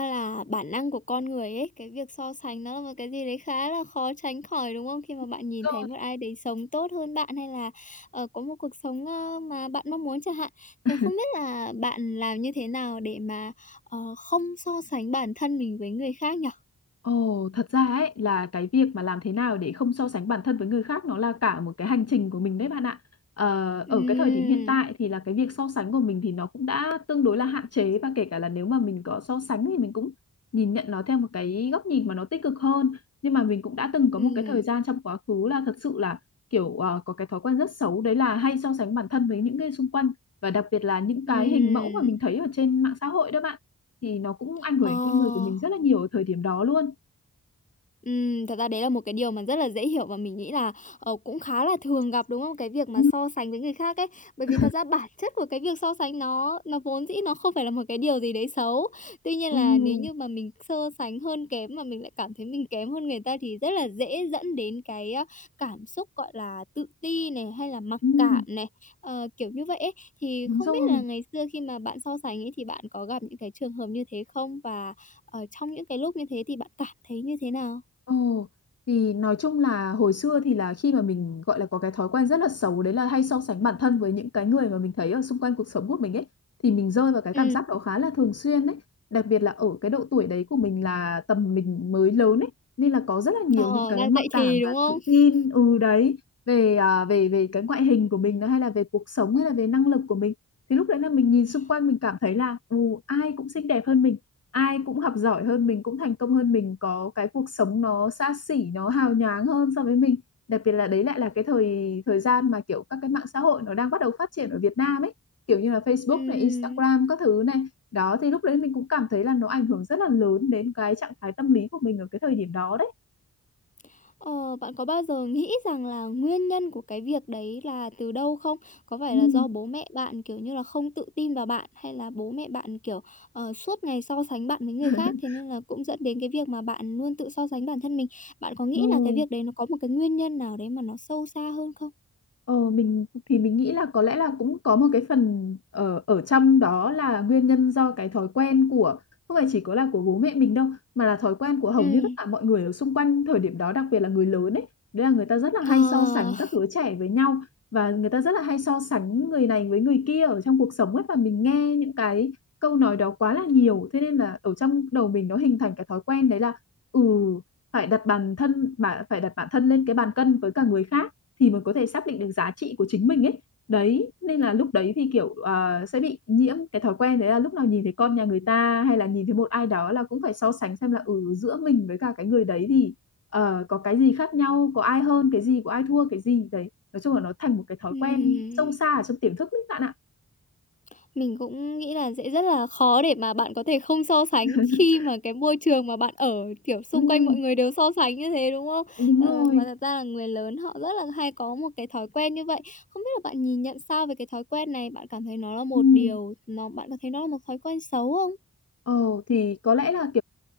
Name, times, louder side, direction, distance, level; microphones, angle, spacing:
voice 1, 0.0-16.5 23.9-24.8 34.2-34.6 41.3-42.2 44.8-45.6 48.0-68.7 69.0-77.8 87.3-87.6 93.6-95.0 116.1-116.8 124.2-141.9 151.8-152.2 155.7-156.5 187.9-188.8 191.2-208.4, left 3 dB, 25° left, 1.3 m, -29 dB
voice 2, 17.0-23.0 23.4-30.1 30.5-36.2 36.5-40.1 40.4-43.6 44.0-46.9 53.0-53.1 54.5-54.7 59.5-60.1 68.0-68.4 70.5-71.0 78.1-78.5 78.9-86.3 86.6-88.8 89.1-92.5 92.8-94.7 95.1-96.2 96.5-100.3 100.7-104.2 104.5-110.2 110.5-115.1 115.5-122.9 129.1-129.5 134.8-135.4 138.7-139.2 142.5-149.0 149.3-154.7 154.9-157.5 157.7-162.4 162.6-166.6 166.9-167.4 167.7-171.1 171.4-173.4 173.7-182.9 183.3-189.9 194.4-194.8 196.9-197.4 199.0-199.7 205.7-206.2 208.9-210.2, left 6 dB, 50° left, 0.8 m, -23 dB
cardioid pair, 60°, 32 cm